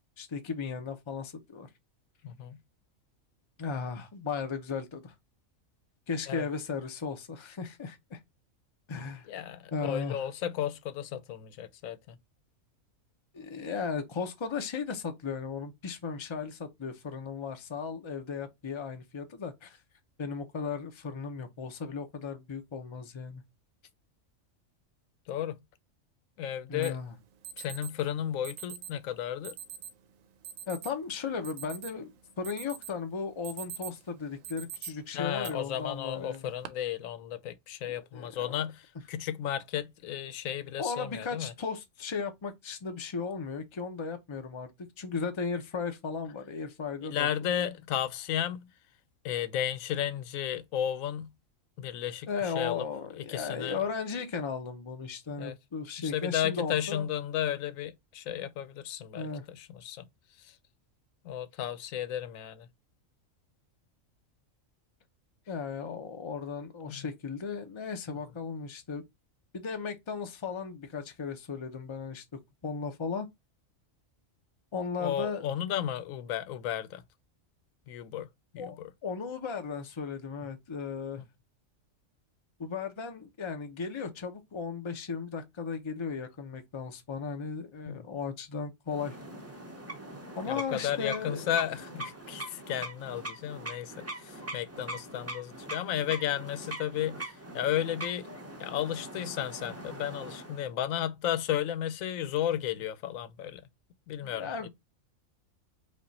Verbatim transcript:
İşte iki bin yerinden falan satıyorlar. Hı hı. Ah, bayağı da güzel tadı. Keşke eve Evet. servisi olsa. Ya öyle Ah, olsa Costco'da satılmayacak zaten. yani Costco'da şey de satılıyor. Yani onun pişmemiş hali satılıyor. Fırının varsa al evde yap diye aynı fiyata da. Benim o kadar fırınım yok. Olsa bile o kadar büyük olmaz yani. Doğru. Evde Ya, senin fırının boyutu ne kadardı? ya tam şöyle bir bende fırın yok da hani bu oven toaster dedikleri küçücük şey var Ha, ya o zaman ondan o, var o yani. fırın değil. Onda pek bir şey yapılmaz. Ona küçük market e, şeyi bile Ona sığmıyor değil birkaç mi? tost şey yapmak dışında bir şey olmuyor ki onu da yapmıyorum artık. Çünkü zaten air fryer falan var. Air fryer'da da İleride tavsiyem e, değiştirenci oven birleşik bir e, şey alıp o yani ikisini. öğrenciyken aldım bunu işte hani Evet. bu İşte şeyken bir şimdi dahaki olsa taşındığında öyle bir şey yapabilirsin belki e, taşınırsan. O tavsiye ederim yani. yani o- oradan o şekilde neyse bakalım işte. Bir de McDonald's falan birkaç kere söyledim ben hani işte kuponla falan. Onlar O da onu da mı Uber, Uber'den? Uber, o- Uber. onu Uber'den söyledim evet. Hı. Uber'den yani geliyor çabuk on beş yirmi dakikada geliyor yakın McDonald's bana hani Hı. e, o açıdan kolay. Ya o Ama kadar işte yakınsa git kendini al diyeceğim. Neyse. McDonald's'tan da hızlı çıkıyor ama eve gelmesi tabii ya öyle bir ya alıştıysan sen de ben alışkın değilim. Bana hatta söylemesi zor geliyor falan böyle. Bilmiyorum. ya,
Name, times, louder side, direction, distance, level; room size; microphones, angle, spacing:
voice 1, 0.2-1.7 3.6-5.1 6.1-8.2 8.9-9.3 9.7-10.2 13.3-19.8 20.2-23.4 26.7-27.2 30.7-36.5 37.9-38.6 40.8-44.7 45.0-47.3 52.3-57.1 59.1-59.5 65.5-69.0 69.5-72.2 72.6-73.3 74.7-75.5 78.6-81.2 82.6-89.2 90.3-91.5 104.2-104.7, left 5 dB, 30° left, 0.6 m, -36 dB
voice 2, 2.2-2.6 6.3-6.5 9.3-12.2 25.3-25.6 26.4-27.0 27.6-29.5 35.1-41.5 47.0-48.7 49.2-51.3 51.8-52.8 53.1-53.8 55.4-55.6 56.0-60.1 60.4-60.5 61.2-62.7 66.8-67.1 75.0-77.0 77.9-78.3 78.5-78.9 87.9-88.0 90.5-98.3 98.6-103.6 104.1-104.5, left 10 dB, 85° left, 1.0 m, -33 dB
Alarm, 26.8-26.9 27.4-27.9 28.4-28.9 29.4-29.9 30.4-30.9 31.3-32.1 32.4-33.0 33.3-34.0 34.4-34.9 35.4-35.5 36.3-36.7, right 8 dB, 85° right, 1.0 m, -42 dB
sound 1, 88.9-100.7, right 1 dB, 15° right, 0.5 m, -42 dB
5.2 x 2.4 x 4.1 m
omnidirectional pair, 1.4 m